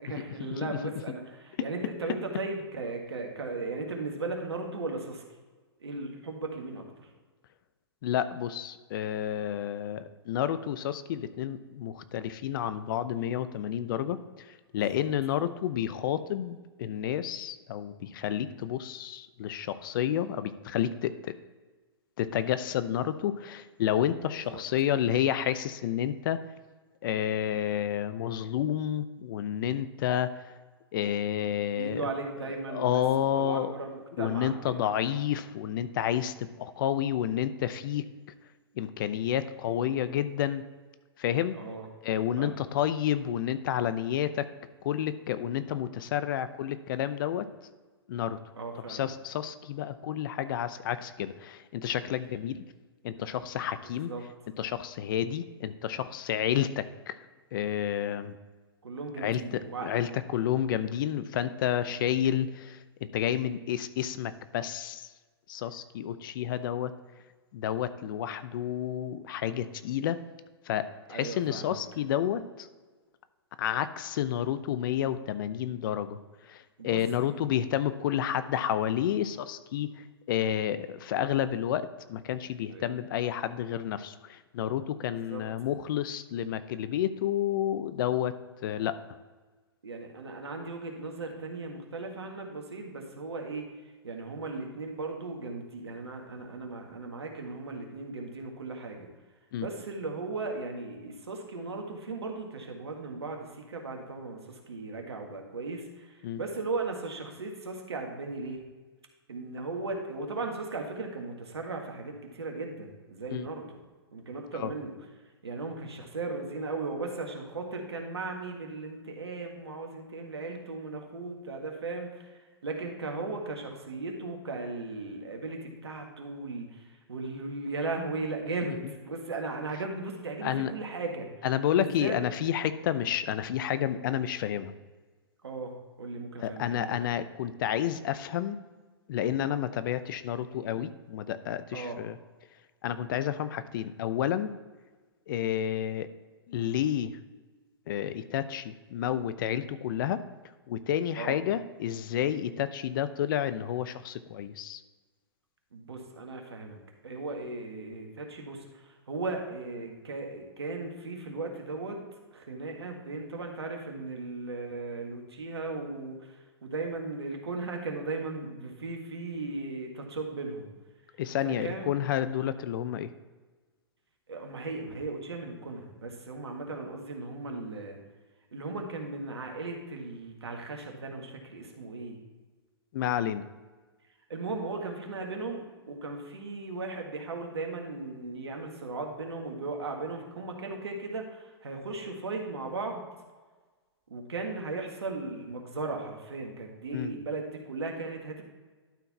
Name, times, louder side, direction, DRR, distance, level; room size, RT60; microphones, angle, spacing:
voice 1, 0.0-5.2 5.8-7.1 14.8-15.0 24.5-24.6 31.8-33.0 33.4-34.9 41.6-41.8 42.4-42.6 48.5-49.1 54.1-54.3 58.8-59.9 71.1-71.8 76.8-77.0 82.7-82.9 85.3-85.4 89.8-93.7 94.0-99.1 99.6-108.6 109.3-113.8 114.1-114.9 115.4-131.3 131.7-132.2 135.4-136.9 141.7-142.0 151.2-151.4 155.7-156.8 157.0-162.0 162.3-170.7 171.4-171.9 174.3-178.0 178.5-182.2 184.3-193.0 194.1-198.4, right 3 dB, 85° right, 2 dB, 1.7 m, -37 dB
voice 2, 8.0-21.3 22.2-26.4 27.0-30.5 30.9-32.1 32.4-33.7 34.2-38.0 38.8-40.6 41.2-41.6 42.0-44.5 44.8-47.5 48.1-48.4 48.9-52.6 53.0-54.1 54.6-57.2 57.5-58.4 59.2-62.8 63.1-65.1 65.5-66.9 67.5-70.2 70.7-72.7 73.6-76.2 76.4-88.3 88.6-89.0 99.5-99.7 106.2-106.4 113.3-113.5 114.5-114.7 128.6-128.7 130.4-130.7 131.4-134.7 136.4-138.6 139.1-142.2 142.8-144.5 145.3-146.1 146.5-147.2 147.9-150.2 150.7-154.8 171.2-173.1 182.9-183.5 196.9-197.1, left 10 dB, 55° left, 13 dB, 0.6 m, -30 dB
11.5 x 4.6 x 4.1 m, 1.3 s
hypercardioid pair, 120°, 13 cm